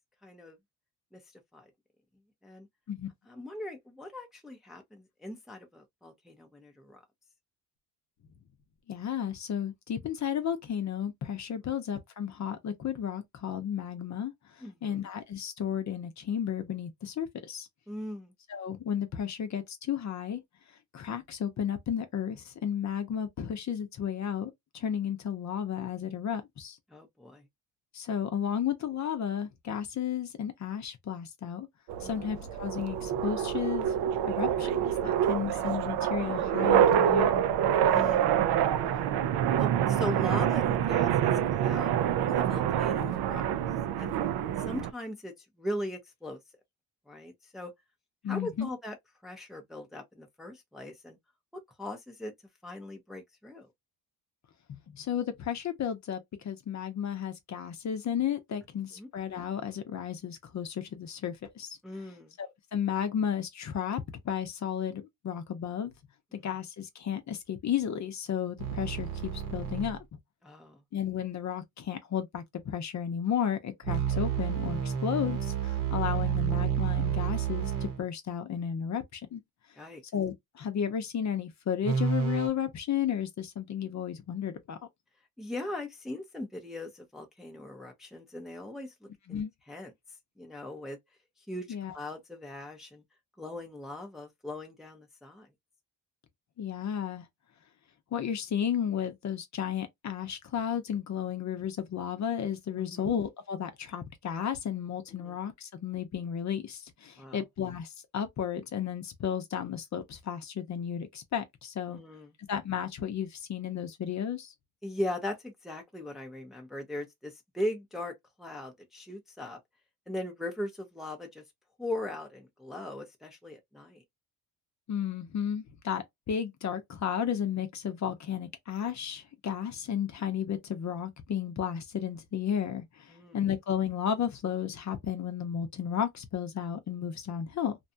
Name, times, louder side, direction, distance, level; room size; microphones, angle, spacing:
voice 1, 0.2-0.6 1.1-1.2 1.5-1.7 2.4-2.7 3.3-7.0 14.6-15.0 17.9-18.3 26.9-27.5 32.0-32.1 35.3-35.4 37.8-38.4 38.8-39.1 39.6-41.9 42.2-43.4 44.0-44.2 44.6-46.4 47.1-47.7 48.3-49.0 49.2-51.2 51.5-52.3 52.6-53.7 58.9-59.1 61.8-62.3 66.3-66.4 70.4-70.8 79.8-80.0 85.4-89.9 90.4-91.0 91.5-93.0 93.4-95.5 102.7-103.1 105.1-105.4 107.2-107.4 111.9-112.3 114.8-119.6 120.1-121.4 121.8-124.0 133.1-133.4, left 1 dB, ahead, 0.5 m, -39 dB
voice 2, 8.9-14.3 14.8-17.7 18.5-20.4 20.9-26.8 27.9-31.7 32.0-33.9 34.3-34.8 35.0-37.3 48.2-48.7 54.7-61.8 62.4-65.9 66.3-70.0 70.9-79.4 80.1-84.8 89.3-89.5 91.7-91.9 96.6-97.3 98.1-112.0 112.5-114.5 124.9-137.8, left 8 dB, 45° left, 0.7 m, -33 dB
sound 1, 31.9-44.9, right 9 dB, 75° right, 0.5 m, -26 dB
sound 2, 68.6-70.0 73.8-78.0 81.8-82.5, right 8 dB, 55° right, 1.0 m, -30 dB
2.6 x 2.3 x 2.6 m
cardioid pair, 135°, 41 cm